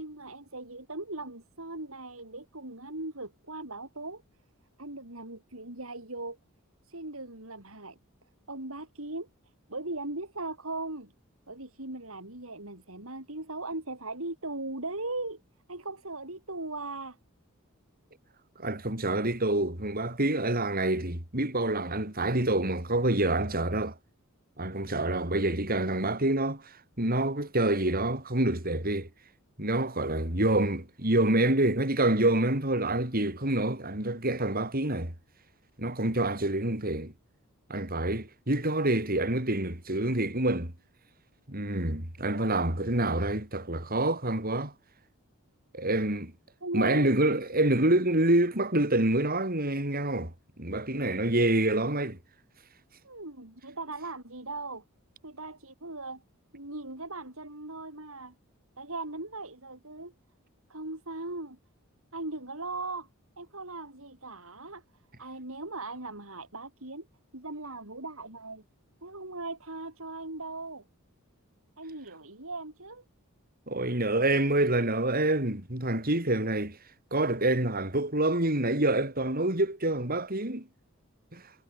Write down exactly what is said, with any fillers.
Nhưng mà em sẽ giữ tấm lòng son này để cùng anh vượt qua bão tố. Anh đừng làm chuyện dại dột, xin đừng làm hại ông bá Kiến. Bởi vì anh biết sao không? Bởi vì khi mình làm như vậy mình sẽ mang tiếng xấu, anh sẽ phải đi tù đấy. Anh không sợ đi tù à? Anh không sợ đi tù. Thằng bá Kiến ở làng này thì biết bao lần anh phải đi tù mà có bao giờ anh sợ đâu. Anh không sợ đâu. Bây giờ chỉ cần thằng bá Kiến nó nó có chơi gì đó không được đẹp đi, nó gọi là dòm dòm em đi, nó chỉ cần dòm em thôi là anh chịu không nổi. Anh rất ghét thằng bá Kiến này, nó không cho anh xử lý lương thiện. Anh phải giết nó đi thì anh mới tìm được sự lương thiện của mình. Ừm, anh phải làm cái thế nào đây, thật là khó khăn quá. Em mà em đừng có em đừng có lướt lướt mắt đưa tình với nó nghe, nghe không? Bác tiếng này nó dê lắm ấy. Người ta đã làm gì đâu, người ta chỉ vừa nhìn cái bàn chân thôi mà đã ghen đến vậy rồi chứ. Không sao, anh đừng có lo, em không làm gì cả. Ai nếu mà anh làm hại bá Kiến, dân làng Vũ Đại này sẽ không ai tha cho anh đâu. Anh hiểu ý em chứ? Ôi nợ em ơi là nợ em. Thằng Chí Phèo này có được em là hạnh phúc lắm, nhưng nãy giờ em toàn nói giúp cho thằng bá Kiến.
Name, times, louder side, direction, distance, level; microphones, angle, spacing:
voice 1, 0.0-4.2 4.8-6.4 6.9-8.0 8.5-9.3 9.7-11.1 11.5-15.4 15.7-17.2 42.2-42.5 46.6-47.1 53.0-54.8 55.2-56.2 56.5-58.3 58.8-60.1 60.7-61.6 62.1-63.1 63.4-64.8 65.2-67.1 67.3-68.6 69.0-70.8 71.8-73.0, right 2 dB, 75° right, 7.8 m, -39 dB
voice 2, 18.6-23.9 24.6-29.1 29.6-35.1 35.8-37.1 37.7-40.7 41.5-44.7 45.7-46.3 46.7-50.3 50.6-52.2 73.7-76.8 77.1-80.7 81.3-81.4, right 1 dB, 45° right, 6.6 m, -27 dB
head